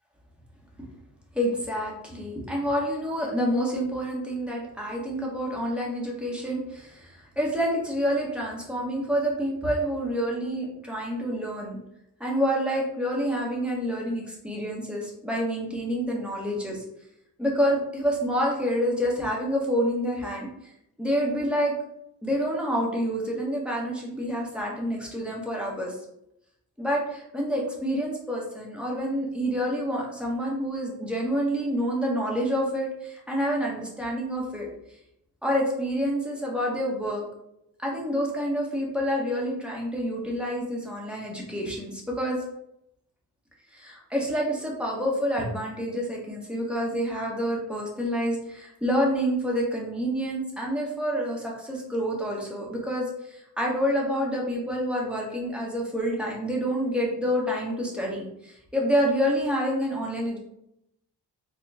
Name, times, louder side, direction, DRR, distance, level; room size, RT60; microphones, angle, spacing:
voice 1, 1.3-11.8 12.2-16.8 17.4-20.5 21.0-21.7 22.2-26.0 26.8-34.7 35.4-37.2 37.8-42.4 43.7-60.4, equal, 5° right, -3 dB, 1.4 m, -28 dB
3.9 x 2.4 x 3.4 m, 0.80 s
cardioid pair, 55°, 40 cm